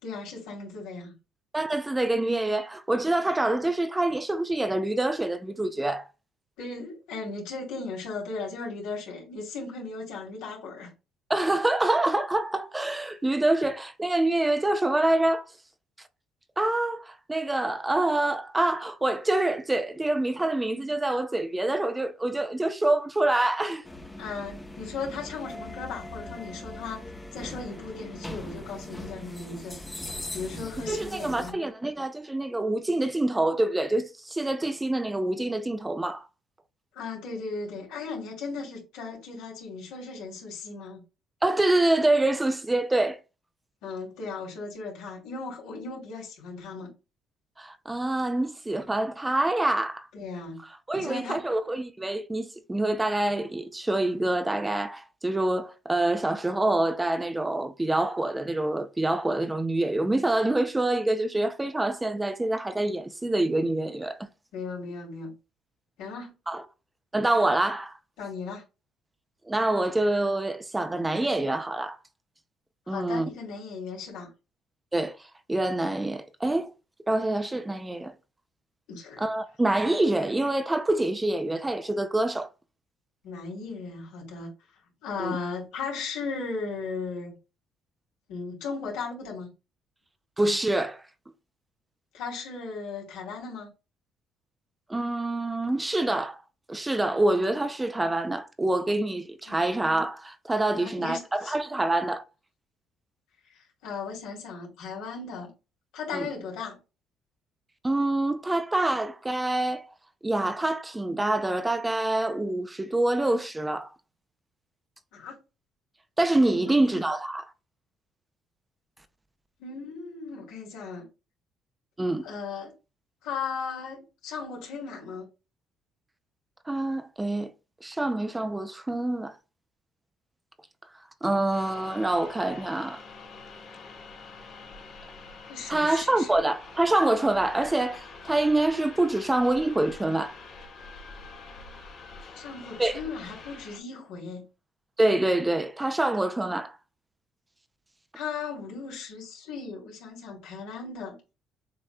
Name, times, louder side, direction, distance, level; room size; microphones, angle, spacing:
voice 1, 0.0-1.1 6.6-10.9 24.2-27.0 27.3-29.8 30.3-31.6 36.9-41.0 43.8-46.9 50.1-50.6 51.0-51.4 64.5-65.3 66.0-66.3 68.2-68.6 72.9-74.3 78.9-79.3 83.2-84.5 85.0-87.4 88.3-89.5 92.1-93.7 99.4-99.7 100.8-101.6 103.5-105.5 105.9-106.8 115.1-115.3 116.6-117.0 119.6-121.1 122.2-122.7 123.2-125.3 135.5-136.3 142.4-144.4 148.1-151.2, left 4 dB, 90° left, 2.7 m, -36 dB
voice 2, 1.5-6.0 11.3-15.5 16.6-23.8 30.9-36.3 41.4-43.2 47.6-50.1 50.9-64.2 66.5-66.6 67.1-67.9 69.5-72.0 72.9-73.3 74.9-75.1 75.5-76.7 77.1-78.1 79.2-82.5 85.2-85.4 90.4-91.0 94.9-96.4 96.7-102.2 106.1-106.3 107.8-109.9 110.2-113.9 116.2-117.5 122.0-122.3 126.7-127.5 127.8-129.3 131.2-133.0 135.7-140.3 142.8-143.0 145.0-146.7, right 2 dB, 10° right, 0.5 m, -26 dB
sound 1, 23.8-31.5, left 1 dB, 10° left, 0.8 m, -40 dB
sound 2, 131.5-143.8, left 4 dB, 50° left, 2.3 m, -46 dB
7.5 x 3.0 x 2.2 m
cardioid pair, 120°, 0 cm